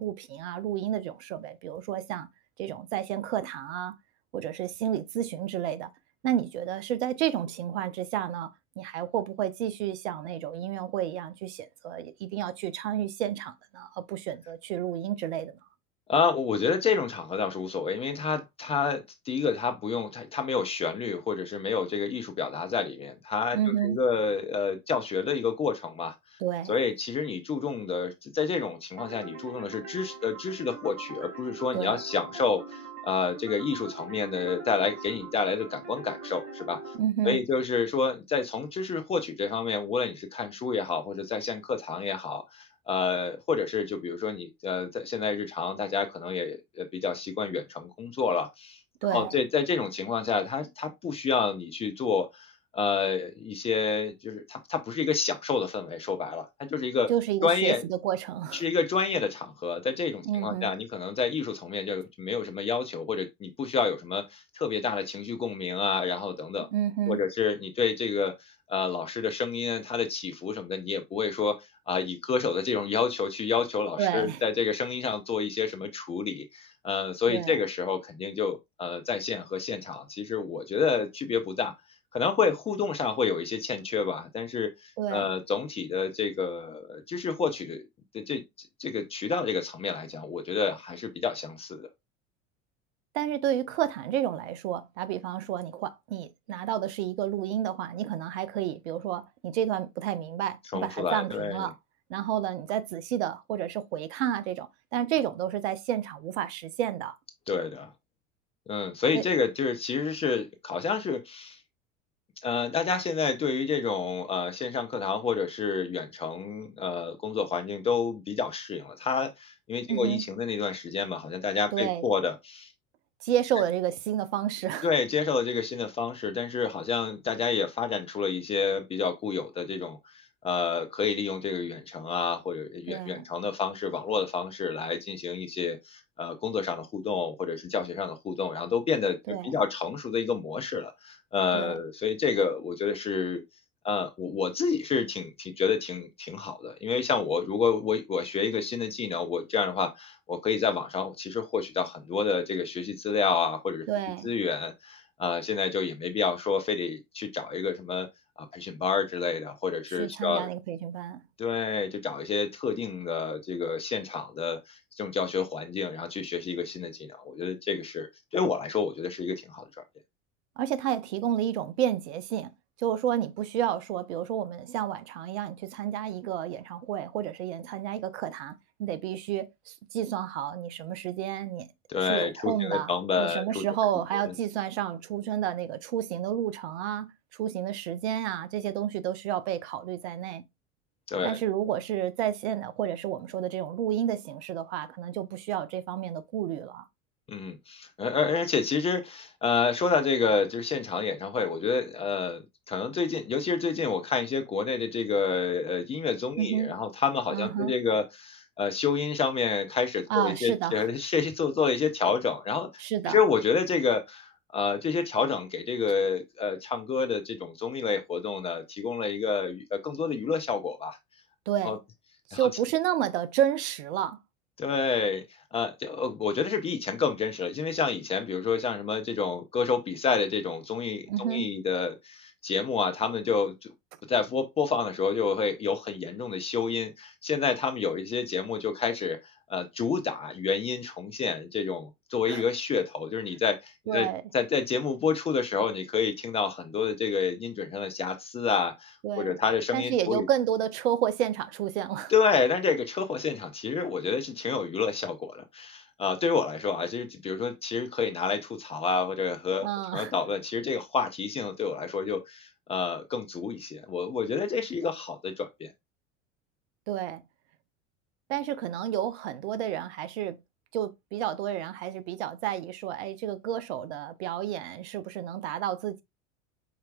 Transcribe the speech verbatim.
录屏啊、录音的这种设备，比如说像这种在线课堂啊，或者是心理咨询之类的。那你觉得是在这种情况之下呢，你还会不会继续像那种音乐会一样去选择一定要去参与现场的呢，而不选择去录音之类的呢？啊，我觉得这种场合倒是无所谓，因为它它第一个它不用它它没有旋律，或者是没有这个艺术表达在里面，它就是一个、嗯、呃教学的一个过程嘛。对，所以其实你注重的，在这种情况下，你注重的是知识呃知识的获取，而不是说你要享受呃这个艺术层面的带来给你带来的感官感受，是吧？嗯、所以就是说，在从知识获取这方面，无论你是看书也好，或者在线课堂也好。呃，或者是就比如说你呃，在现在日常大家可能也呃比较习惯远程工作了，对，哦，对，在这种情况下，它它不需要你去做呃一些，就是它它不是一个享受的氛围，说白了，它就是一个就是一个学习的过程，是一个专业的场合。在这种情况下，嗯、你可能在艺术层面就没有什么要求，或者你不需要有什么特别大的情绪共鸣啊，然后等等，嗯、或者是你对这个呃老师的声音、他的起伏什么的，你也不会说。啊，以歌手的这种要求去要求老师在这个声音上做一些什么处理，呃，所以这个时候肯定就呃在线和现场，其实我觉得区别不大，可能会互动上会有一些欠缺吧，但是呃总体的这个知识获取的的这这个渠道这个层面来讲，我觉得还是比较相似的。但是对于课堂这种来说，打比方说你换你拿到的是一个录音的话，你可能还可以，比如说你这段不太明白，你把它暂停了，然后呢，你再仔细的或者是回看啊这种，但是这种都是在现场无法实现的。对的，嗯，所以这个就是其实是好像是，呃，大家现在对于这种呃线上课堂或者是远程呃工作环境都比较适应了。它因为经过疫情的那段时间嘛，嗯、好像大家被迫的。接受了这个新的方式，对，接受了这个新的方式，但是好像大家也发展出了一些比较固有的这种，呃，可以利用这个远程啊，或者远远程的方式、网络的方式来进行一些呃工作上的互动，或者是教学上的互动，然后都变得比较成熟的一个模式了。呃，所以这个我觉得是，呃，我我自己是挺挺觉得挺挺好的，因为像我如果我我学一个新的技能，我这样的话。我可以在网上其实获取到很多的这个学习资料啊，或者是资源，呃，现在就也没必要说非得去找一个什么啊、呃、培训班之类的，或者是需要参加那个培训班，对，就找一些特定的这个现场的这种教学环境，然后去学习一个新的技能。我觉得这个是对于我来说，我觉得是一个挺好的转变。而且它也提供了一种便捷性。就是说，你不需要说，比如说我们像往常一样，你去参加一个演唱会，或者是演参加一个课堂，你得必须计算好你什么时间你是有空的，你什么时候还要计算上出生的那个出行的路程啊、出行的时间啊，这些东西都需要被考虑在内。但是如果是在线的，或者是我们说的这种录音的形式的话，可能就不需要这方面的顾虑了。嗯，而而而且其实，呃，说到这个就是现场演唱会，我觉得呃，可能最近，尤其是最近我看一些国内的这个呃音乐综艺，嗯、然后他们好像对这个、嗯、呃修音上面开始做一些、啊、呃做做了一些调整，然后是的，其实我觉得这个呃这些调整给这个呃唱歌的这种综艺类活动呢，提供了一个呃更多的娱乐效果吧。对，就不是那么的真实了。对，呃，就我觉得是比以前更真实了，因为像以前，比如说像什么这种歌手比赛的这种综艺综艺的节目啊，他们就就在播播放的时候就会有很严重的修音。现在他们有一些节目就开始呃主打原音重现这种作为一个噱头，就是你在在在在节目播出的时候，你可以听到很多的这个音准上的瑕疵啊，或者他的声音，但是也就更多的车祸现场出现了。对，但这个车祸现场其实我觉得是挺有娱乐效果的。啊、呃，对于我来说啊，其实比如说，其实可以拿来吐槽啊，或者和朋友讨论、嗯，其实这个话题性对我来说就呃更足一些。我我觉得这是一个好的转变。对，但是可能有很多的人还是就比较多的人还是比较在意说，哎，这个歌手的表演是不是能达到自己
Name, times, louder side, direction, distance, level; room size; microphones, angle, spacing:
voice 1, 0.0-2.3 2.6-3.9 4.3-5.9 6.2-8.5 8.8-15.5 23.5-24.0 26.4-26.7 31.7-32.0 36.9-37.4 49.0-49.3 57.1-58.6 60.2-60.7 66.7-67.2 74.0-74.4 77.3-77.6 85.0-85.3 93.1-101.7 102.1-107.2 109.1-109.2 119.9-120.3 121.7-122.0 123.2-124.9 132.9-133.3 139.3-139.5 141.5-141.7 153.9-154.3 159.9-161.2 170.6-172.5 172.8-181.7 182.0-182.9 183.2-190.4 191.2-196.9 206.4-206.8 207.3-207.8 210.1-210.9 212.8-213.2 221.5-221.8 222.3-224.2 231.1-231.5 242.3-242.5 243.9-244.2 249.0-249.4 249.7-252.1 259.6-260.1 266.9-267.2 268.3-270.4 270.7-276.0, right 11 dB, 60° right, 0.6 m, -30 dB
voice 2, 16.1-26.4 26.7-36.9 37.2-48.8 49.1-57.1 57.4-57.8 58.5-66.7 67.1-81.7 82.1-87.8 88.1-88.4 88.8-91.9 100.7-101.7 107.5-107.9 108.7-111.6 112.4-122.7 124.8-130.1 130.4-139.2 139.4-143.4 143.8-153.8 154.2-158.1 158.4-160.5 161.4-169.6 181.9-183.6 191.1-191.4 197.3-221.0 221.6-221.8 222.3-222.5 224.6-225.2 225.5-233.7 234.1-239.2 239.5-244.1 244.3-250.3 252.1-259.7 259.9-265.7, left 5 dB, 15° left, 0.3 m, -29 dB
sound 1, 29.0-37.0, right 4 dB, 40° right, 1.4 m, -42 dB
4.7 x 4.3 x 2.3 m
figure-of-eight pair, 75°, 39 cm